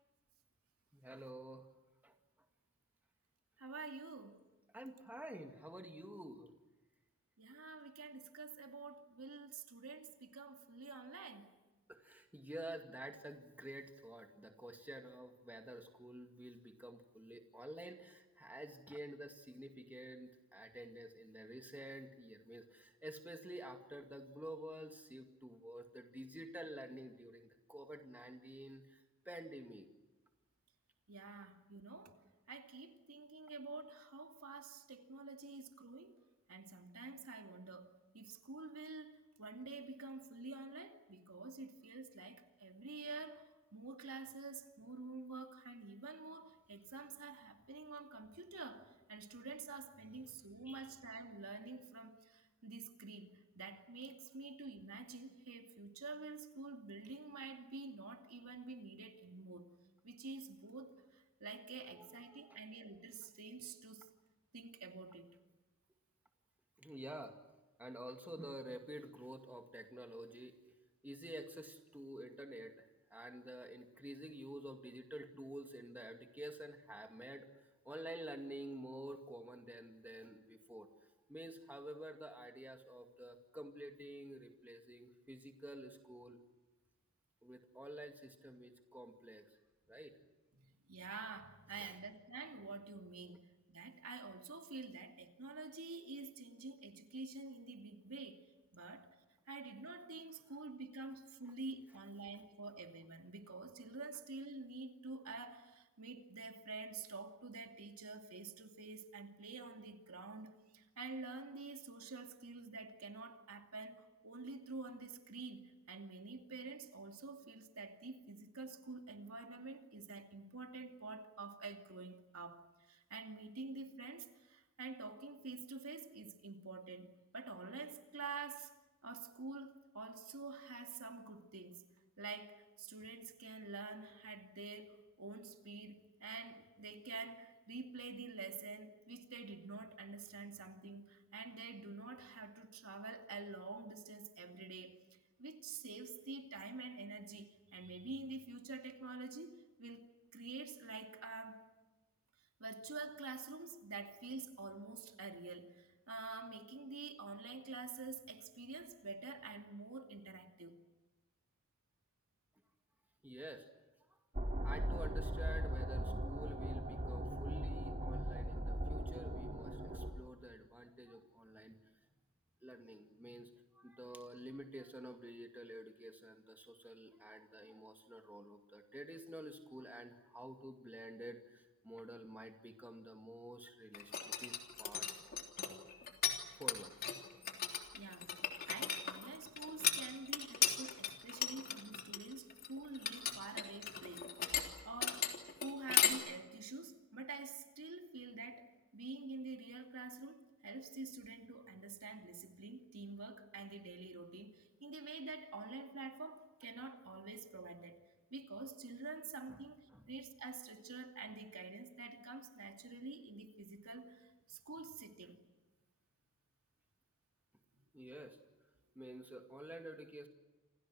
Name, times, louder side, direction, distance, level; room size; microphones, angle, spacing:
voice 1, 0.9-1.7 2.0-2.1 4.7-6.5 11.9-29.0 29.3-29.9 50.7-50.9 61.9-62.7 66.8-67.3 67.8-70.5 71.0-72.9 73.1-77.5 77.8-80.9 81.3-86.4 87.4-89.5 89.9-90.1 91.8-91.9 163.2-163.7 164.6-171.8 172.6-185.4 185.7-185.8 186.5-186.9 209.5-209.6 209.9-210.0 217.9-218.4 219.0-220.3, right 1 dB, 10° right, 2.2 m, -50 dB
voice 2, 3.6-4.4 7.4-11.5 31.1-32.1 32.5-36.2 36.5-59.7 60.0-64.1 64.5-65.3 90.6-93.4 93.7-98.4 98.7-99.1 99.5-128.7 129.0-131.9 132.2-145.0 145.4-151.6 152.6-160.8 187.9-188.3 188.7-194.4 194.8-195.3 195.6-208.0 208.3-215.4, right 3 dB, 80° right, 2.6 m, -49 dB
sound 1, 164.3-170.1, equal, 35° right, 3.1 m, -39 dB
sound 2, 183.9-186.3 186.6-196.1, left 9 dB, 45° left, 3.3 m, -36 dB
29.5 x 27.5 x 6.3 m
head